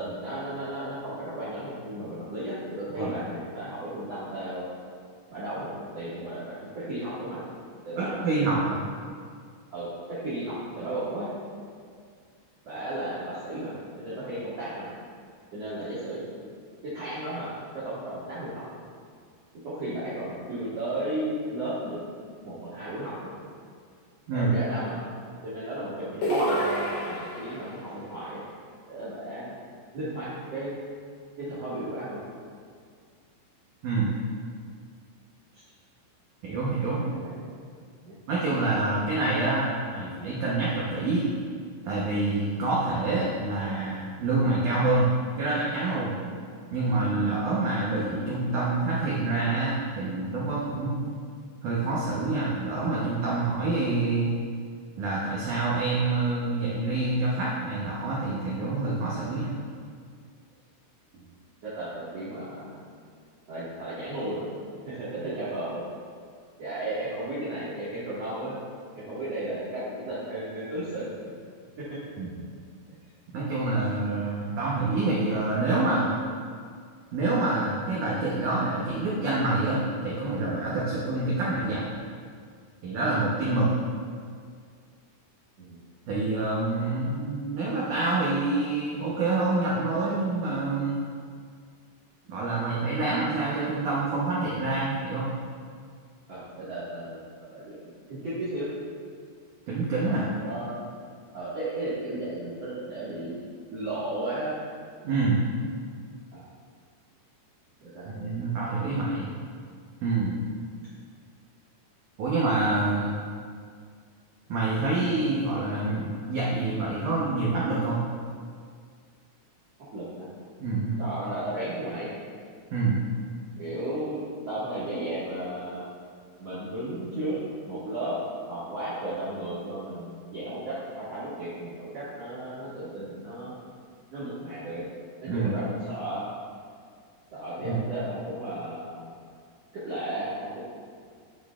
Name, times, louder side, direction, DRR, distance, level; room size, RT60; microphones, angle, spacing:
voice 1, 0.0-4.7 5.3-7.4 7.8-8.5 9.7-11.3 12.6-13.7 14.0-14.9 15.5-16.2 16.8-17.5 17.7-18.6 19.6-22.0 22.4-23.3 24.3-25.0 25.4-28.4 28.9-29.5 29.9-30.7 31.4-32.2 37.0-37.4 38.0-38.1 42.5-42.6 46.2-46.4 61.1-61.3 61.6-62.7 63.5-64.5 64.8-65.8 66.6-68.6 69.0-71.1 71.8-72.0 83.0-83.2 85.6-85.8 96.3-98.7 100.4-100.9 101.3-103.4 103.7-104.5 106.3-106.5 107.8-108.3 110.3-110.5 119.9-120.3 121.0-122.1 123.6-125.8 126.4-128.2 128.5-130.7 131.1-133.5 134.1-134.9 135.2-136.2 137.3-139.1 139.7-140.6, right 1 dB, 50° right, -11 dB, 2.1 m, -34 dB
voice 2, 8.0-8.8 24.3-24.5 33.8-34.1 36.4-37.0 38.3-41.2 41.8-45.1 45.4-46.1 46.7-51.0 51.6-54.3 55.0-59.5 72.2-72.5 73.3-76.1 77.1-81.8 82.8-83.7 86.1-91.0 92.3-95.3 99.7-100.2 105.0-105.4 108.1-109.3 110.0-110.4 112.2-113.1 114.5-118.0 120.6-121.0 122.7-123.0 135.3-135.5 137.6-137.8, right 2 dB, 85° right, -6 dB, 1.7 m, -27 dB
sound 1, 26.2-27.8, equal, 50° left, 2.1 m, -28 dB
12.5 x 7.1 x 2.4 m, 2.1 s
omnidirectional pair, 5.0 m